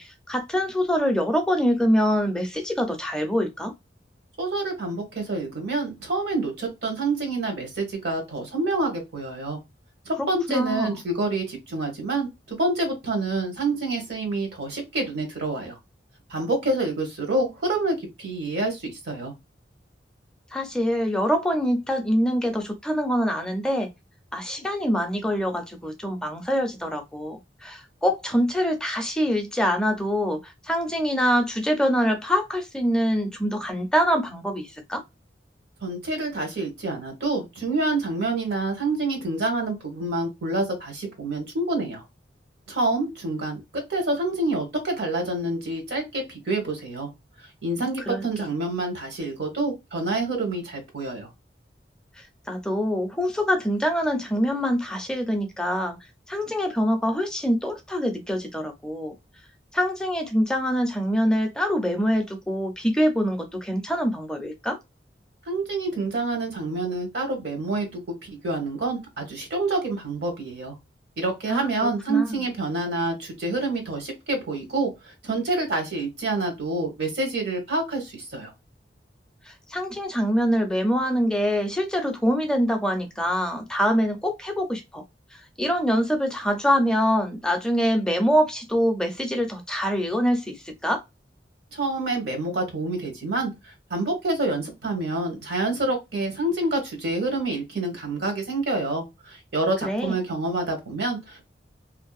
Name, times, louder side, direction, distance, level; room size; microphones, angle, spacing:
voice 1, 0.0-3.7 10.5-11.0 20.5-23.9 24.3-35.0 48.1-48.5 52.5-56.0 56.3-59.1 59.7-64.8 71.5-72.3 79.5-85.0 85.3-91.0 99.8-100.2, equal, 5° left, 0.5 m, -24 dB
voice 2, 4.4-9.6 10.0-15.8 16.3-19.3 35.8-42.0 42.7-47.1 47.6-51.3 65.5-70.7 71.2-78.5 91.7-101.4, right 2 dB, 70° right, 1.1 m, -27 dB
2.6 x 2.1 x 2.3 m
head